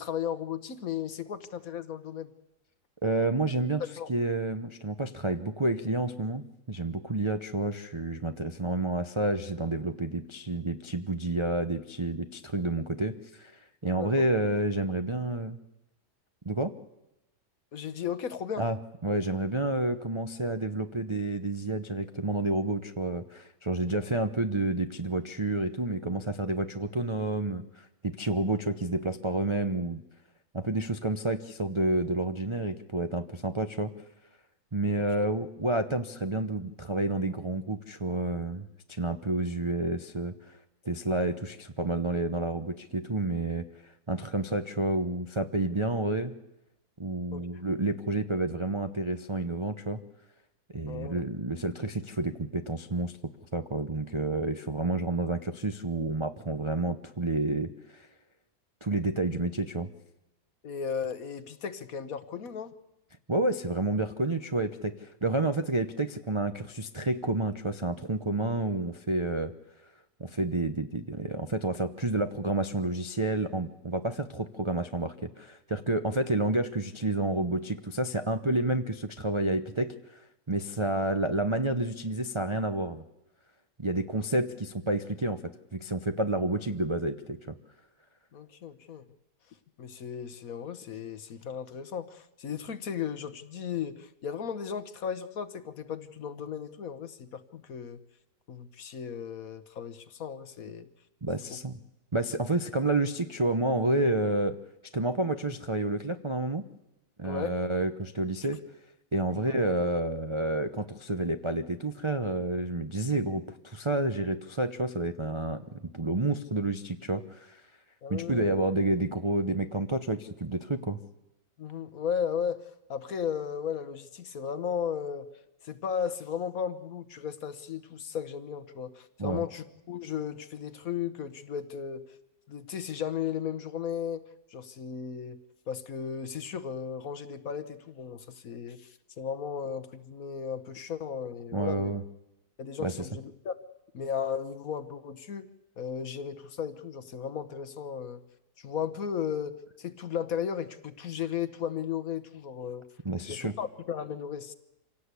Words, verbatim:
travailler en robotique, mais c'est quoi qui t'intéresse dans le domaine? Euh, moi, j'aime bien tout ce qui D'accord. est. euh, moi, je te mens pas, je travaille beaucoup avec l'I A en ce moment. J'aime beaucoup l'I A, tu vois. Je, suis- je m'intéresse énormément à ça. J'essaie d'en développer des petits, des petits bouts d'I A, des petits, des petits trucs de mon côté. Et en vrai, D'accord. euh, j'aimerais bien. euh, De quoi? J'ai dit, ok, trop bien. Ah, ouais, j'aimerais bien euh, commencer à développer des, des I A directement dans des robots, tu vois. Genre, j'ai déjà fait un peu de, des petites voitures et tout, mais commencer à faire des voitures autonomes, des petits robots, tu vois, qui se déplacent par eux-mêmes, ou un peu des choses comme ça qui sortent de, de l'ordinaire et qui pourraient être un peu sympa, tu vois. Mais euh, Ok. ouais, à terme, ce serait bien de travailler dans des grands groupes, tu vois, euh, style un peu aux U S, euh, Tesla et tout, je sais qu'ils sont pas mal dans les, dans la robotique et tout, mais un truc comme ça, tu vois, où ça paye bien en vrai, où Ok. le- les projets ils peuvent être vraiment intéressants, innovants, tu vois. Et le, Ouais. le seul truc, c'est qu'il faut des compétences monstres pour ça, quoi. Donc, euh, il faut vraiment que je rentre dans un cursus où on m'apprend vraiment tous les, tous les détails du métier, tu vois. Et, euh, et Epitech, c'est quand même bien reconnu, non? Ouais, ouais, c'est vraiment bien reconnu, tu vois, Epitech. Le problème, en fait, c'est qu'à Epitech, c'est qu'on a un cursus très commun, tu vois. C'est un tronc commun où on fait, euh, on fait des, des- des- des- En fait, on va faire plus de la programmation logicielle. en- On va pas faire trop de programmation embarquée. C'est-à-dire que, en fait, les langages que j'utilise en robotique, tout ça, c'est un peu les mêmes que ceux que je travaille à Epitech, mais ça, la, la manière de les utiliser, ça a rien à voir. Il y a des concepts qui sont pas expliqués, en fait, vu que c'est, on fait pas de la robotique de base à Epitech, tu vois. Ok, ok. Mais c'est, c'est, en vrai, c'est, c'est hyper intéressant. C'est des trucs, tu sais, que, genre, tu te dis, il y a vraiment des gens qui travaillent sur ça, tu sais, quand t'es pas du tout dans le domaine et tout. Et en vrai, c'est hyper cool que, que vous puissiez euh, travailler sur ça. En vrai, c'est, Bah, c'est c'est trop ça. cool. Bah, c'est, en fait, c'est comme la logistique, tu vois. Moi, en vrai, euh, je te mens pas, moi, tu vois, j'ai travaillé au Leclerc pendant un moment, Ouais. euh, quand j'étais au lycée. Et en vrai, Mhm. euh, euh, quand on recevait les palettes et tout, frère, euh, je me disais, gros, pour tout ça, gérer tout ça, tu vois, ça va être un, un boulot monstre de logistique, tu vois. Ah Mais du coup, il doit y oui, avoir des, des gros, des mecs comme toi, tu vois, qui s'occupent des trucs, quoi. mhm. Ouais, ouais. Après, euh, ouais, la logistique, c'est vraiment, euh, c'est pas, c'est vraiment pas un boulot où tu restes assis et tout. C'est ça que j'aime bien, tu vois. C'est Ouais. vraiment, tu bouges, euh, tu fais des trucs, euh, tu dois être, euh, tu sais, c'est jamais les mêmes journées. Genre, c'est, parce que c'est sûr, euh, ranger des palettes et tout, bon, ça, c'est, c'est vraiment, euh, entre guillemets, un peu chiant, hein, et Ouais, voilà, mais ouais, ouais. il y a des gens Ouais, qui c'est sont ça. obligés de le faire. Mais à un niveau un peu au-dessus, euh, gérer tout ça et tout, genre, c'est vraiment intéressant. euh, tu vois un peu, euh, tu sais, tout de l'intérieur et tu peux tout gérer, tout améliorer et tout. Genre, euh, Ouais, c'est il y a tout sûr. le temps un truc à améliorer.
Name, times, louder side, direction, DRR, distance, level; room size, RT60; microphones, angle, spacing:
voice 1, 0.0-2.3 4.0-4.1 14.0-14.1 17.7-18.6 47.3-47.5 50.9-51.2 60.6-62.7 88.3-89.0 89.8-98.0 98.5-100.9 107.2-107.6 109.3-109.5 118.0-118.5 121.6-125.3 125.6-132.0 132.5-135.4 135.7-142.0 142.6-143.6 143.9-145.5 145.8-148.2 148.6-152.8 153.3-154.5, left 8 dB, 55° left, 12 dB, 1.4 m, -35 dB
voice 2, 3.0-3.8 4.1-13.5 13.8-15.6 16.4-16.7 18.6-18.8 19.0-30.0 30.5-33.9 34.7-40.6 40.8-46.3 47.0-50.0 50.7-53.1 53.5-58.1 58.8-59.9 63.3-69.5 70.2-80.2 80.5-83.0 83.8-87.4 101.2-101.8 102.1-104.5 104.9-106.6 107.2-108.6 109.1-117.6 118.1-121.0 129.2-129.4 141.5-142.0 142.8-143.1 153.0-153.5, right 2 dB, 30° right, 7 dB, 0.5 m, -29 dB
26.5 x 17.5 x 8.3 m, 0.97 s
omnidirectional pair, 1.8 m